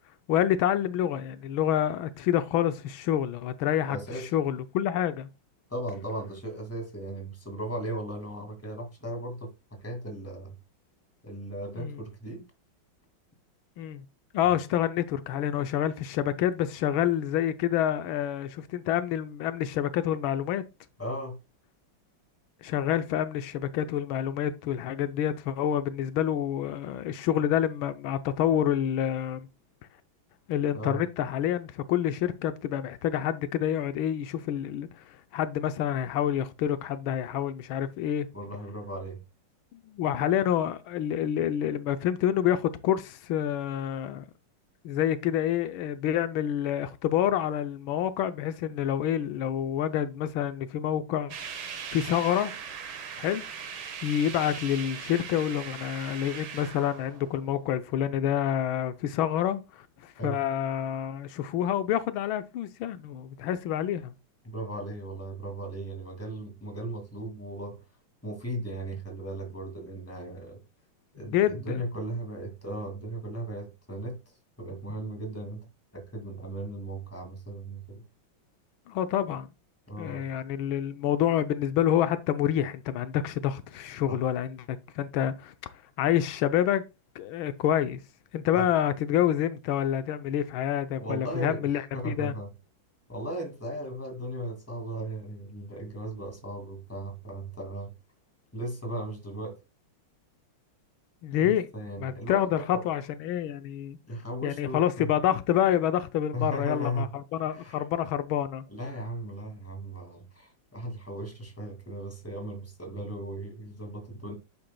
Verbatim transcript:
وقال لي اتعلم لغة، يعني اللغة هتفيدك خالص في الشغل وهتريحك في اساسي. الشغل وكل حاجة. طبعا طبعا ده شيء اساسي يعني، بس برافو عليه والله ان هو عمل كده. راح اشتغل برضه في حكايه النتورك دي. مم. اه اشتغل نتورك حاليا، هو شغال في الشبكات، بس شغال زي كده. آه شفت انت امن الم- امن الشبكات والمعلومات. اه شغال في امن الشبكات والمعلومات والحاجات ديت، فهو بالنسبة له آه، الشغل ده لما مع تطور ال- آه، اه الانترنت حاليا، فكل شركة بتبقى محتاجة حد كده يقعد ايه يشوف ال... ال- حد مثلا هيحاول يخترق، حد هيحاول مش عارف ايه. والله برافو عليه. وحاليا هو ال- ال- ال- لما فهمت منه بياخد كورس آه، زي كده ايه، آه، بيعمل اختبار على المواقع، بحيث ان لو ايه لو وجد مثلا ان في موقع فيه ثغرة، حلو، يبعت للشركة يقول لهم انا لقيت مثلا عندكم الموقع الفلاني ده فيه ثغرة، حلو. فشوفوها، وبياخد عليها فلوس يعني وبتحاسب عليها. برافو عليه والله، برافو عليه. يعني مجال مجال مطلوب ومفيد يعني. خلي بالك برضه لان الدنيا جدا. كلها بقت اه الدنيا كلها بقت نت، فبقت مهم جدا ان انت تتاكد من امان الموقع مثلا وكده. اه طبعا. آه، اه يعني ال- الموضوع بالنسبة له هو حتى مريح، انت ما عندكش ضغط في الشغل صح. ولا عندك، فانت عايش شبابك آه، كويس. انت صح بقى هتتجوز امتى، ولا هتعمل ايه في حياتك، ولا في الهم والله. اللي احنا فيه ده؟ والله انت عارف بقى الدنيا بقت صعبة يعني، الجواز بقى صعب وبتاع، فانت لسه بقى مش دلوقتي. ليه لسه ما يعني اللي هو تاخد الخطوة؟ عشان ايه يعني؟ يحوش يعني له. خلاص يبقى ضغط بقى، يبقى ضغط بالمرة، يلا ما خربانة خربانة خربانة. لا يا عم، لا يا عم، الواحد يحوش له شوية كده بس يأمن مستقبله ويظبط الدنيا.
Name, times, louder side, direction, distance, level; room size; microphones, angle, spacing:
voice 1, 0.3-4.0 4.3-5.3 11.8-12.0 13.8-14.0 14.3-20.6 22.6-29.5 30.5-34.9 35.3-38.3 39.7-44.2 44.8-51.7 51.9-52.5 53.2-53.4 54.0-64.1 71.3-71.8 78.9-79.5 80.0-85.5 86.0-86.8 87.2-88.0 88.3-92.3 101.2-101.7 102.0-104.0 104.4-107.1 107.3-108.6, left 10 dB, 85° left, 1.5 m, -28 dB
voice 2, 3.9-4.3 5.7-10.5 11.2-12.4 14.4-14.6 21.0-21.4 30.7-31.0 38.3-39.2 60.2-60.4 64.4-67.8 68.2-70.6 71.1-75.6 75.9-78.0 79.9-80.2 84.1-84.2 88.5-88.7 91.0-92.5 93.1-97.9 98.5-99.6 101.4-102.9 104.1-105.1 106.3-107.1 107.4-107.8 108.7-114.3, right 1 dB, 5° left, 2.0 m, -37 dB
sound 1, 51.3-57.9, right 7 dB, 80° right, 2.1 m, -40 dB
10.0 x 7.8 x 2.2 m
omnidirectional pair, 2.2 m